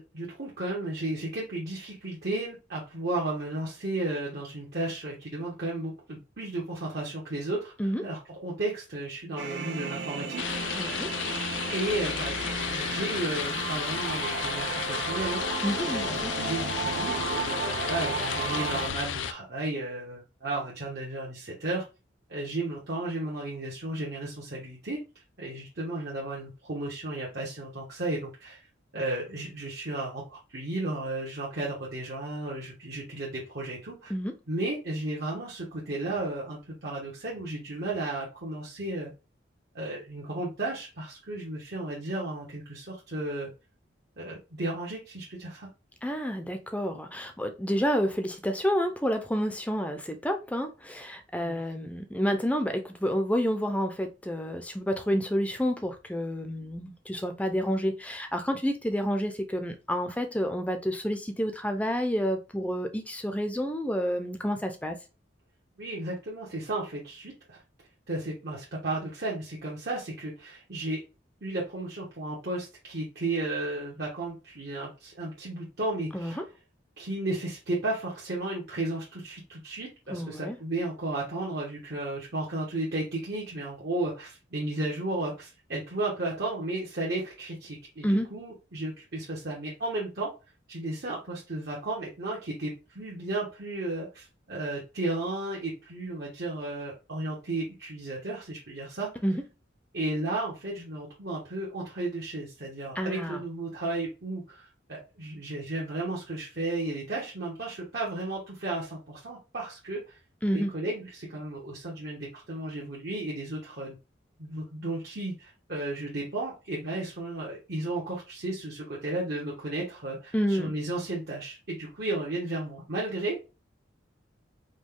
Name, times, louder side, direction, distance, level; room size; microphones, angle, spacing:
voice 1, 0.0-10.6 11.7-15.4 15.8-21.8 22.3-25.0 25.4-28.6 28.9-34.1 34.5-39.1 39.7-43.5 44.2-45.7 51.4-51.6 65.8-67.6 68.1-71.0 71.4-76.4 77.0-90.3 90.7-99.1 99.9-110.2 110.5-114.0 114.4-123.4, right 2 dB, 55° right, 1.2 m, -34 dB
sound 1, 9.4-18.9, right 5 dB, 75° right, 0.8 m, -33 dB
sound 2, 10.4-19.3, left 8 dB, 80° left, 0.4 m, -33 dB
voice 2, 10.8-11.1 15.6-16.3 34.1-34.3 46.0-65.0 76.1-76.4 80.1-80.6 88.0-88.3 99.2-99.4 103.0-103.4 110.4-110.7 120.3-120.7, equal, 5° left, 0.6 m, -29 dB
5.2 x 2.3 x 3.7 m
head